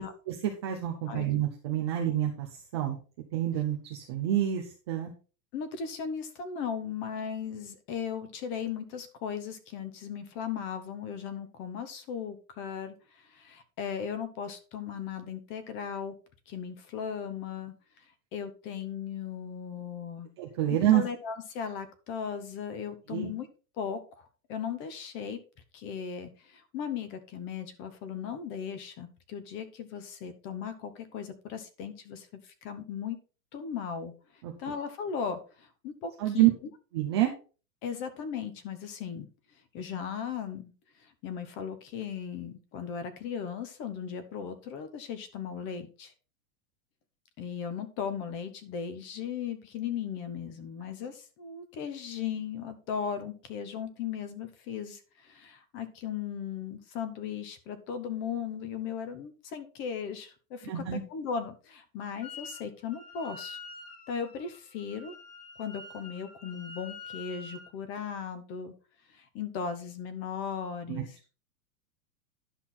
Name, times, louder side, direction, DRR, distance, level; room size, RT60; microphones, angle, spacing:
voice 1, 0.0-3.0 3.3-5.1 20.4-21.0 23.1-23.3 34.4-34.5 36.2-36.5 36.9-37.3 60.6-61.0 70.9-71.0, right 12 dB, 20° right, 0 dB, 0.4 m, -28 dB
voice 2, 5.5-16.1 16.5-17.7 18.3-20.3 20.7-23.5 23.8-25.4 25.7-33.2 33.5-34.1 34.6-36.5 37.8-39.3 39.7-40.7 41.0-46.1 47.4-60.8 61.1-63.6 64.1-65.1 65.6-68.7 69.1-71.2, left 7 dB, 25° left, 11 dB, 0.9 m, -37 dB
Wind instrument woodwind instrument, 62.2-62.6 62.9-67.7, left 4 dB, 65° left, 4.0 m, -46 dB
10.5 x 5.9 x 4.2 m, 0.35 s
supercardioid pair, 160°, 48 cm